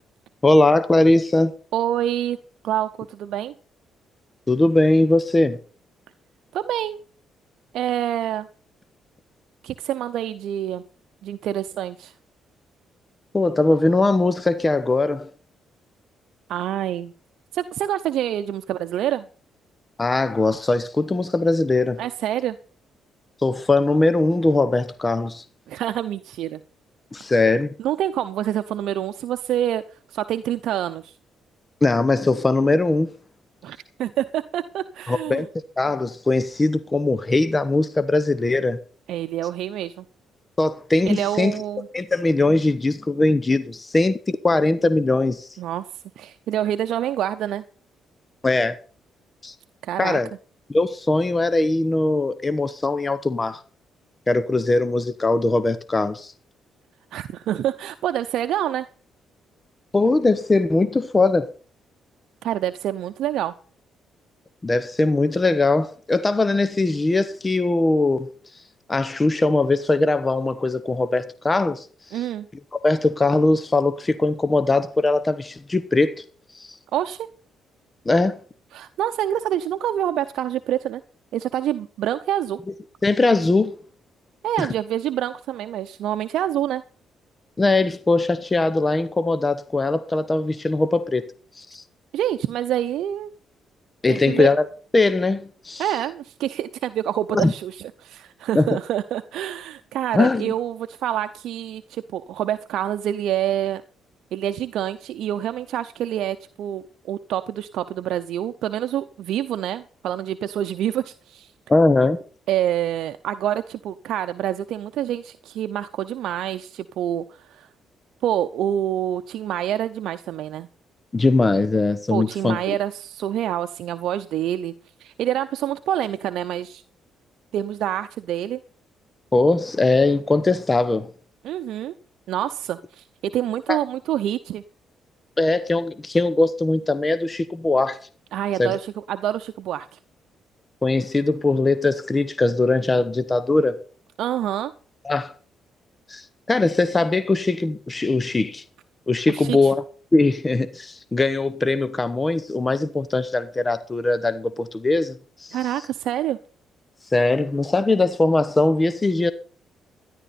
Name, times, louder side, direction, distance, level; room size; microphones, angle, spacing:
voice 1, 0.4-1.5 4.5-5.6 13.3-15.3 20.0-22.0 23.4-25.4 27.1-27.7 31.8-33.1 35.1-35.5 35.8-38.8 40.6-41.5 41.9-45.6 48.4-48.8 49.4-49.5 50.0-50.3 50.7-53.6 54.3-56.3 59.9-61.5 64.6-68.6 68.9-72.2 72.8-76.2 76.5-76.8 78.1-78.4 83.0-83.8 84.6-84.7 87.6-91.2 91.5-91.8 94.0-94.6 94.9-95.9 97.3-97.5 98.5-98.7 100.1-100.5 111.7-112.2 121.1-122.7 129.3-131.1 133.7-133.8 135.4-138.0 138.6-138.8 140.8-143.8 145.0-145.3 146.1-148.6 149.1-149.8 150.1-155.6 157.1-159.3, left 2 dB, 20° left, 0.9 m, -20 dB
voice 2, 1.7-2.4 2.6-3.5 6.5-7.0 7.7-8.5 9.6-10.8 11.2-12.1 16.5-17.1 17.5-19.3 22.0-22.6 25.7-26.6 27.8-31.2 33.6-35.4 39.1-40.0 41.1-41.9 45.6-45.9 46.2-47.6 49.8-50.2 57.1-58.9 62.4-63.5 72.1-72.5 76.9-77.3 78.7-81.0 81.3-82.6 84.4-86.8 92.1-93.3 94.1-94.5 95.8-103.8 104.3-111.5 112.5-117.7 118.2-120.7 122.1-124.7 125.0-126.8 127.5-128.6 131.4-131.9 132.3-133.0 133.3-134.6 138.3-140.0 144.2-144.7 149.3-149.7 155.5-156.4, right 11 dB, 80° right, 0.7 m, -26 dB
13.0 x 11.0 x 4.2 m
cardioid pair, 90°, 0 cm